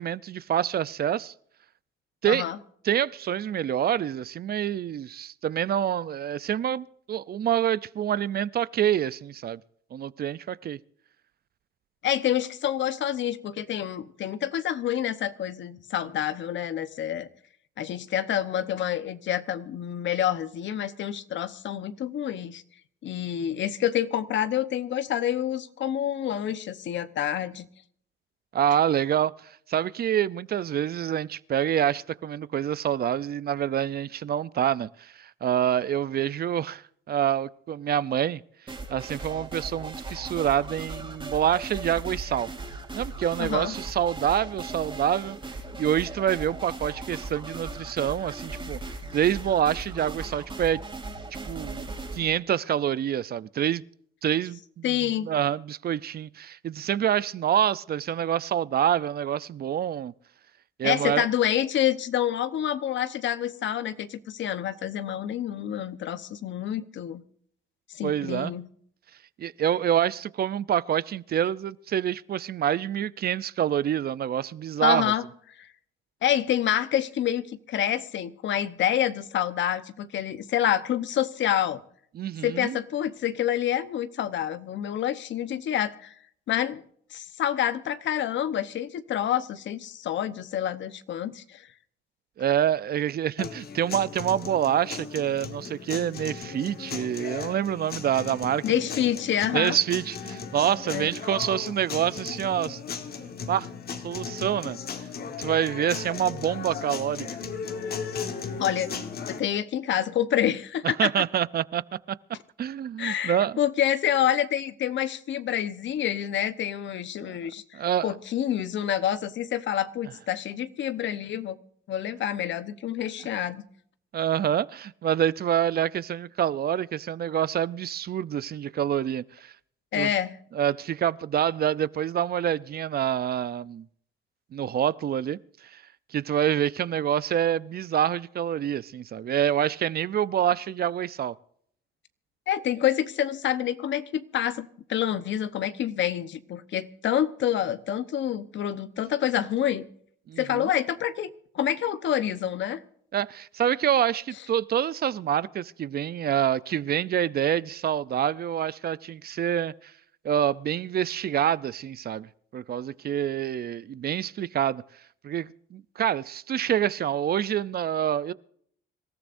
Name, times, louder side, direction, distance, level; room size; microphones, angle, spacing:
voice 1, 0.0-1.3 2.2-2.5 2.8-9.6 9.9-10.8 28.5-29.3 29.7-36.8 37.1-38.4 38.9-42.5 42.9-45.4 45.8-48.8 49.1-50.8 51.4-53.8 54.2-55.0 55.2-60.1 60.8-61.3 68.0-68.5 69.4-75.1 82.1-82.8 92.4-98.6 99.5-102.8 103.5-103.7 104.0-104.8 105.4-107.3 110.8-111.8 112.1-112.2 112.6-113.6 117.2-117.4 117.7-118.1 124.1-129.5 129.9-130.1 130.5-133.9 134.5-135.4 135.7-135.8 136.1-141.3 150.3-150.7 153.1-159.9 160.2-162.3 162.5-164.8 165.2-168.3, right 10 dB, 50° right, 0.5 m, -26 dB
voice 2, 2.3-2.6 12.0-17.3 17.8-22.6 23.0-27.7 43.4-43.7 54.8-55.3 60.8-67.2 67.9-68.7 74.8-75.2 75.6-75.7 76.2-81.8 82.4-86.1 86.5-86.8 87.1-91.7 98.6-99.8 100.8-101.1 108.6-108.9 109.3-111.1 113.0-121.6 121.9-123.6 129.9-130.4 142.5-149.8 150.4-152.8, left 10 dB, 70° left, 1.0 m, -27 dB
sound 1, 38.7-52.2, right 3 dB, 25° right, 2.8 m, -38 dB
sound 2, 93.4-109.4, left 6 dB, 50° left, 1.5 m, -36 dB
26.5 x 13.5 x 2.6 m
cardioid pair, 90°, 20 cm